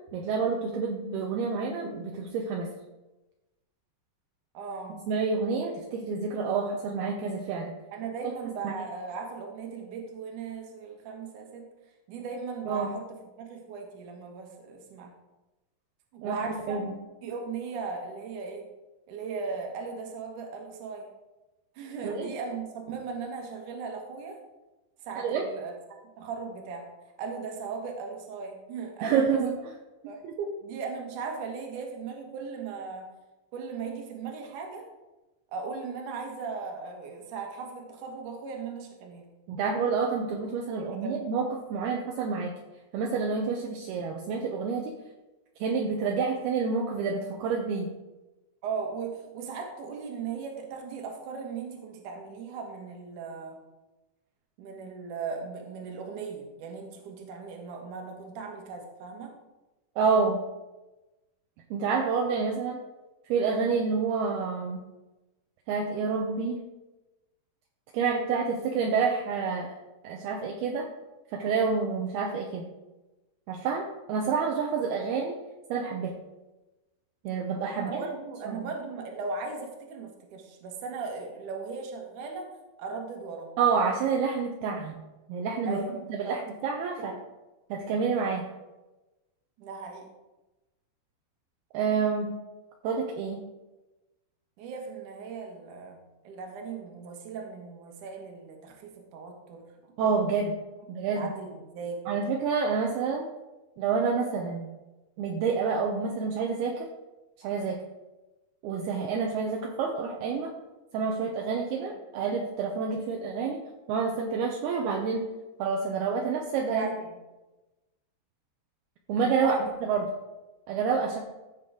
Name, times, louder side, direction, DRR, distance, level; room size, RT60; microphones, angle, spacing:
voice 1, 0.1-2.7 4.9-7.7 8.6-8.7 12.7-12.9 16.2-17.0 22.0-22.3 25.2-25.5 29.0-29.8 30.2-30.5 39.5-42.5 42.9-44.9 45.6-47.9 60.0-60.4 61.7-62.8 63.3-64.8 65.7-66.6 67.9-69.7 70.0-70.9 71.3-72.7 73.5-75.4 75.7-76.1 77.2-78.0 78.5-78.7 83.6-84.9 85.3-87.2 87.7-88.4 91.7-92.4 92.8-93.4 100.0-100.6 100.9-101.3 102.1-103.3 103.8-104.7 105.2-106.9 107.4-107.8 108.6-110.5 110.9-113.6 113.9-115.3 115.6-116.9 119.1-119.6 119.8-120.0 120.7-121.2, right 5 dB, 75° right, 1 dB, 2.6 m, -28 dB
voice 2, 4.5-5.0 7.9-11.7 12.1-13.0 13.4-15.1 16.1-16.8 17.2-18.7 19.1-21.1 21.8-24.4 25.0-25.7 26.2-26.9 27.2-29.4 30.1-30.2 30.6-33.1 33.5-34.9 35.5-39.3 40.8-41.2 48.6-53.6 54.6-59.3 77.7-82.5 82.8-83.6 85.7-86.4 89.6-90.1 94.6-99.7 101.2-102.1 116.7-117.2 119.4-119.6, right 5 dB, 60° right, 1 dB, 2.5 m, -37 dB
15.0 x 5.9 x 3.8 m, 1.1 s
omnidirectional pair, 4.9 m